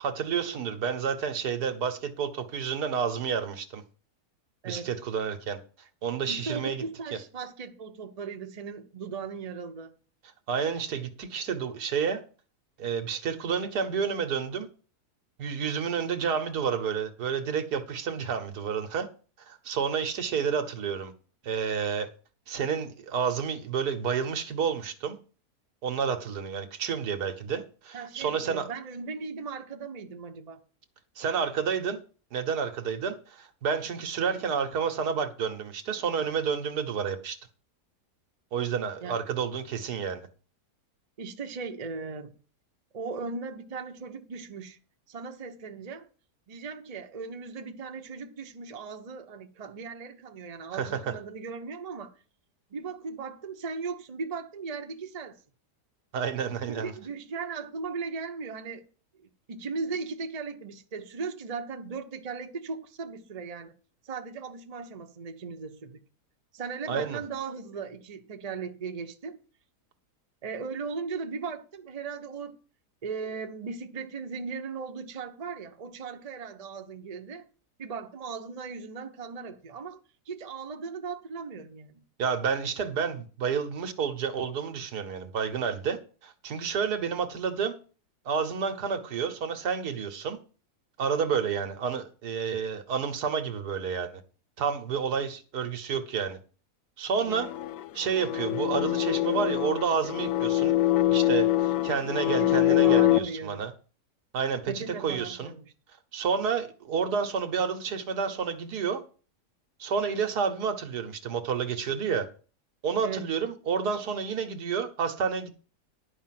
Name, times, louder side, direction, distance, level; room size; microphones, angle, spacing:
voice 1, 0.0-3.8 4.6-5.6 6.0-6.8 10.5-12.2 12.8-14.7 15.4-19.1 19.5-21.1 21.4-22.1 22.5-25.2 25.8-28.7 31.2-32.0 32.3-37.4 38.5-40.3 50.7-51.1 56.1-56.9 66.9-67.2 82.2-87.7 88.3-90.4 91.0-94.2 94.6-96.4 97.0-97.5 97.9-100.7 101.1-103.7 104.3-105.5 106.1-109.0 109.8-112.3 112.8-115.5, right 6 dB, 75° right, 1.6 m, -30 dB
voice 2, 6.3-9.9 27.9-30.6 39.0-39.2 41.2-42.4 42.9-44.8 45.1-46.1 46.5-52.1 52.7-55.4 56.7-58.9 59.5-63.8 64.0-66.0 66.5-69.4 70.4-72.6 73.0-77.5 77.8-80.0 80.3-82.0 102.4-103.7 104.7-105.7 113.0-113.3, right 5 dB, 30° right, 0.8 m, -37 dB
sound 1, 97.2-103.2, left 14 dB, 90° left, 1.3 m, -24 dB
11.0 x 5.1 x 7.6 m
omnidirectional pair, 1.7 m